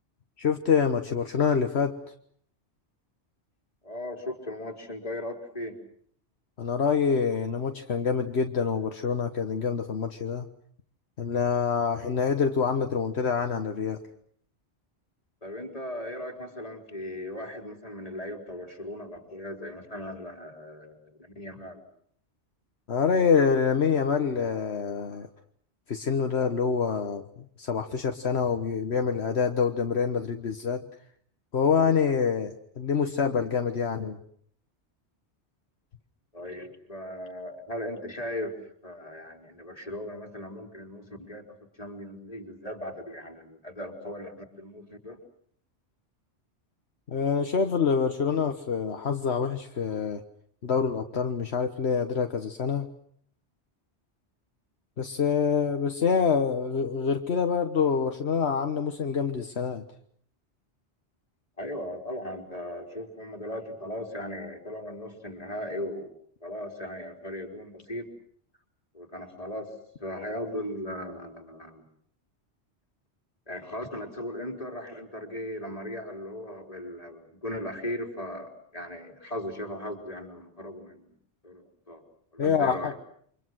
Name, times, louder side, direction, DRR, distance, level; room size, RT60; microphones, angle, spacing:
voice 1, 0.4-2.0 6.6-10.5 11.2-14.0 22.9-25.3 25.9-27.2 27.6-30.8 31.5-34.2 47.1-50.2 50.6-52.9 55.0-59.8 82.4-82.9, left 6 dB, 70° left, 5 dB, 1.5 m, -26 dB
voice 2, 3.8-5.8 15.4-21.8 36.3-38.6 38.8-45.2 61.6-66.1 66.4-68.1 68.9-71.8 73.5-81.1 81.4-82.0 82.3-82.9, left 1 dB, 35° left, 1 dB, 4.3 m, -38 dB
29.5 x 25.5 x 6.2 m, 0.64 s
omnidirectional pair, 1.1 m